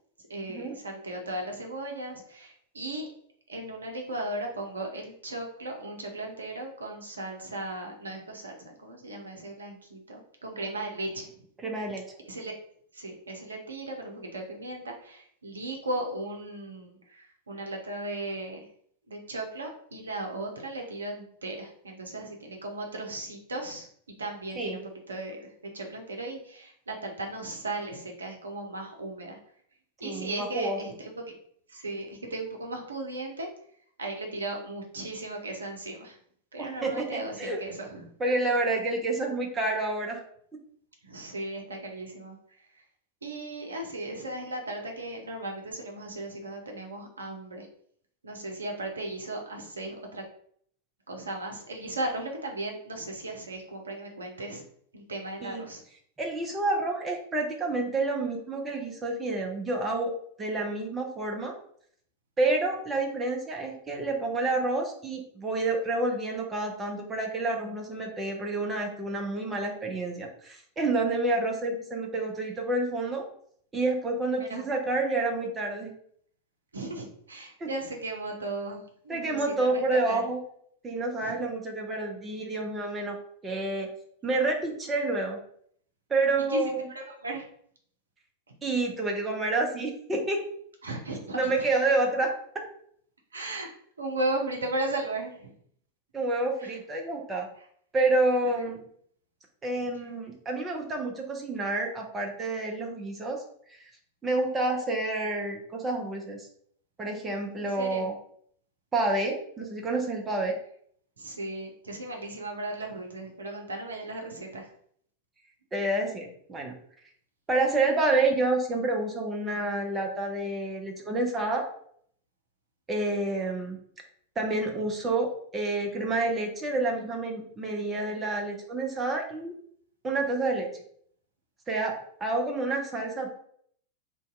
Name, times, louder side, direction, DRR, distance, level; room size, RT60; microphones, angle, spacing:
voice 1, 0.3-3.1 3.5-11.3 12.2-12.5 12.9-18.7 19.1-23.9 24.2-29.4 30.0-31.3 31.7-33.5 34.0-36.2 36.5-38.1 41.0-42.4 42.7-42.8 43.2-47.7 48.2-50.3 51.1-54.7 54.9-55.8 74.4-74.6 76.7-80.2 81.2-81.4 86.5-87.4 90.8-91.7 93.3-93.7 94.0-95.5 96.6-96.8 97.6-97.7 98.5-98.7 107.8-108.0 111.2-114.7, right 2 dB, 75° right, 2 dB, 0.6 m, -36 dB
voice 2, 11.6-12.0 24.6-24.8 30.0-30.8 36.6-37.6 38.2-40.2 55.4-55.6 56.2-60.1 60.4-61.5 62.4-73.3 73.7-75.9 77.6-77.7 79.1-80.4 80.8-83.2 83.4-83.9 84.2-85.4 86.1-86.8 88.6-90.4 91.3-92.3 96.1-97.5 97.9-98.8 99.6-103.4 103.7-103.9 104.2-106.5 107.0-108.1 108.9-110.6 115.7-116.7 117.5-121.7 122.9-123.8 124.4-129.5 130.0-130.7 131.7-132.0 132.2-133.3, right 2 dB, 15° right, 1 dB, 0.6 m, -29 dB
2.6 x 2.2 x 3.6 m, 0.63 s
figure-of-eight pair, 90°, 0 cm